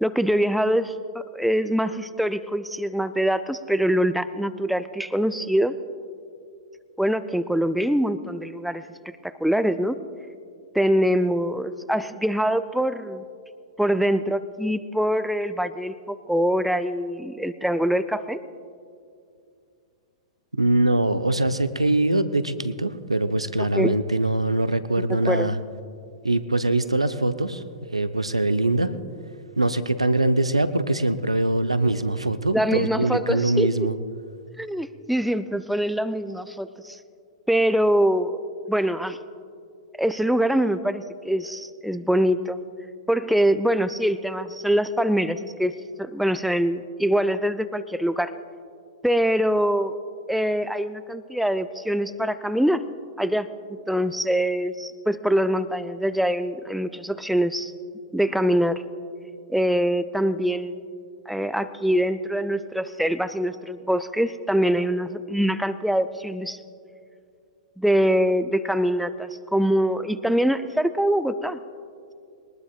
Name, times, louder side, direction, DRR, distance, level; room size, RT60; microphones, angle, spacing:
voice 1, 0.0-5.8 7.0-8.8 9.2-10.0 10.7-13.2 13.8-18.4 23.8-24.0 25.1-25.5 32.5-33.9 34.6-37.0 37.5-38.4 38.7-39.2 40.0-42.6 43.1-45.7 46.0-48.3 49.0-49.9 50.3-52.8 53.2-57.7 58.1-58.8 59.5-60.8 61.3-66.6 67.8-71.6, equal, ahead, 12 dB, 0.4 m, -24 dB
voice 2, 20.5-25.6 26.2-27.6 27.9-28.9 29.6-33.9, right 2 dB, 85° right, 12 dB, 0.6 m, -23 dB
21.5 x 19.5 x 2.4 m, 2.4 s
figure-of-eight pair, 100°, 3 cm